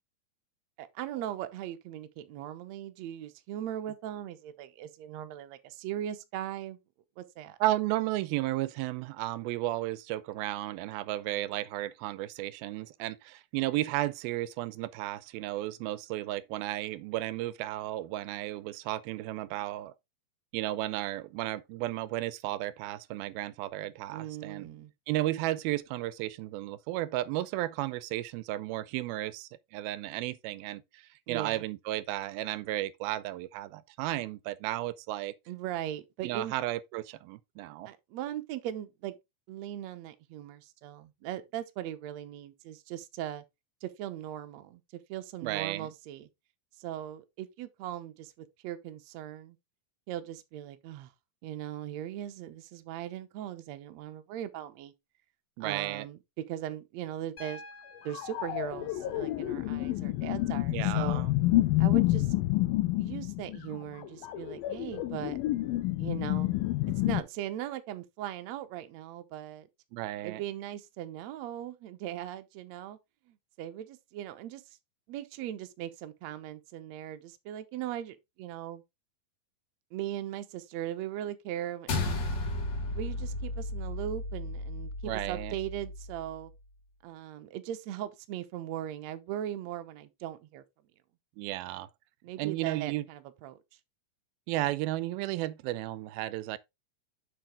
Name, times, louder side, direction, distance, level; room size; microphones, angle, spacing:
voice 1, 0.8-6.8 7.2-7.6 24.1-24.9 31.3-31.6 35.5-36.5 37.8-39.2 39.5-43.4 43.8-44.8 45.1-46.3 46.8-49.6 50.1-51.1 51.4-54.9 55.6-57.6 58.0-61.2 61.8-62.3 63.0-65.4 66.0-66.6 67.0-69.7 70.2-73.0 73.3-74.6 75.1-78.8 79.9-82.2 82.9-86.5 87.0-90.6 92.2-93.6, right 11 dB, 70° right, 1.7 m, -39 dB
voice 2, 7.6-19.9 20.5-24.7 25.1-35.3 36.2-37.9 45.4-45.9 55.6-56.1 60.7-61.3 69.9-70.4 85.0-85.5 91.4-91.9 92.4-93.0 94.5-96.6, right 16 dB, 85° right, 2.5 m, -33 dB
Piano, 57.4-61.4 62.9-63.0, left 2 dB, 25° left, 1.4 m, -53 dB
sound 1, 58.1-67.2, left 16 dB, 80° left, 2.6 m, -29 dB
sound 2, 81.9-86.4, left 2 dB, 60° left, 1.1 m, -34 dB
7.4 x 6.6 x 3.7 m
omnidirectional pair, 4.2 m